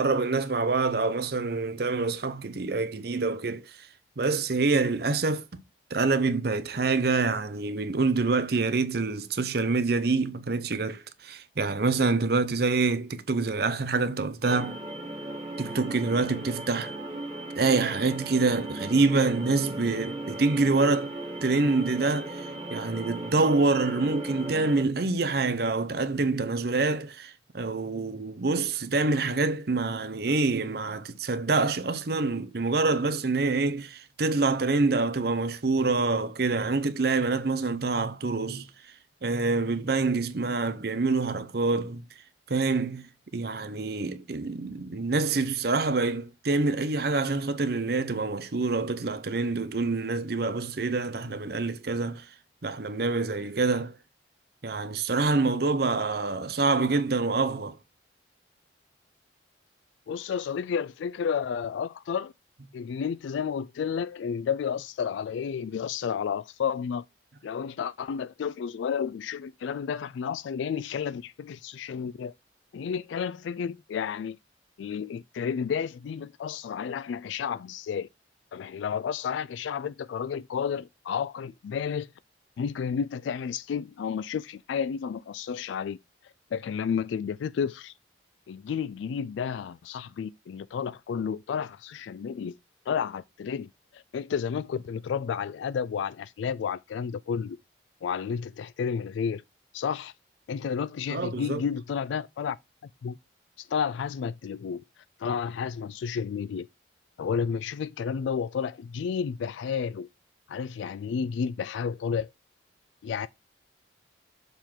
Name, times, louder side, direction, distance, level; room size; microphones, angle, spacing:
voice 1, 0.0-3.9 4.2-5.4 5.9-14.8 15.6-17.0 17.6-21.1 21.4-38.7 39.2-42.0 42.5-52.3 52.6-53.9 54.6-57.8 101.1-101.6, right 3 dB, 55° right, 0.7 m, -26 dB
sound 1, 14.4-24.8, right 1 dB, 25° right, 1.8 m, -37 dB
voice 2, 60.1-62.3 62.7-67.0 67.4-72.3 72.7-74.4 74.8-78.1 78.5-82.1 82.6-86.0 86.5-87.9 88.5-92.6 92.9-97.6 98.0-99.4 99.7-100.1 100.5-102.6 102.8-103.2 103.6-104.8 105.2-106.7 107.2-110.1 110.5-112.3 113.0-113.3, left 7 dB, 75° left, 0.3 m, -31 dB
6.8 x 3.7 x 4.4 m
head